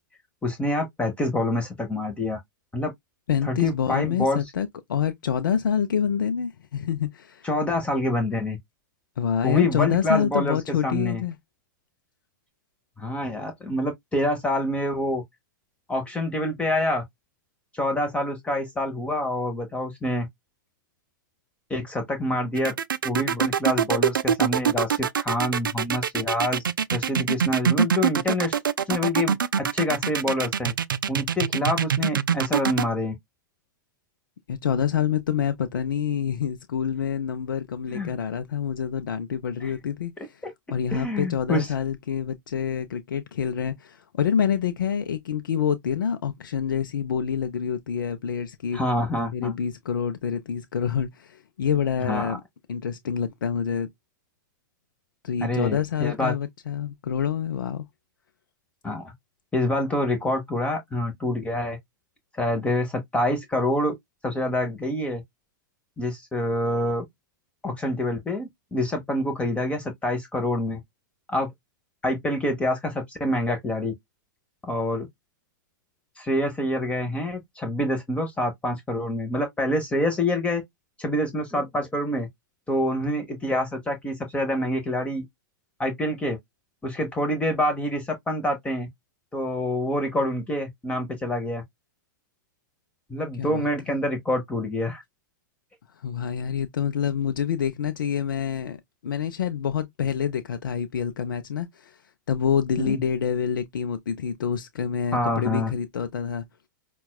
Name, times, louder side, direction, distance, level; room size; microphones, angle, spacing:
voice 1, 0.4-2.4 2.7-2.9 3.4-4.4 7.4-8.6 9.4-11.2 13.0-15.2 15.9-17.0 17.7-20.3 21.7-22.7 23.0-26.6 26.9-28.6 28.9-30.7 31.1-33.1 37.9-38.1 39.6-39.7 40.4-40.5 40.9-41.7 48.7-49.5 52.1-52.4 55.4-56.3 58.8-59.1 59.5-61.8 62.3-63.9 64.2-65.2 66.0-67.0 67.6-70.8 71.3-71.5 72.0-73.9 74.6-75.1 76.2-80.6 81.0-82.3 82.7-85.2 85.8-86.4 86.8-88.9 89.3-91.6 93.1-95.0 102.8-103.0 105.1-105.7, left 1 dB, 10° left, 0.8 m, -26 dB
voice 2, 3.3-7.5 9.2-11.4 34.5-40.4 40.7-48.8 49.3-52.4 52.7-53.9 55.2-57.8 93.4-93.7 96.0-102.0 102.3-106.4, left 8 dB, 80° left, 0.5 m, -27 dB
sound 1, 22.6-32.8, right 8 dB, 85° right, 0.4 m, -24 dB
5.6 x 2.3 x 2.3 m
hypercardioid pair, 115°, 11 cm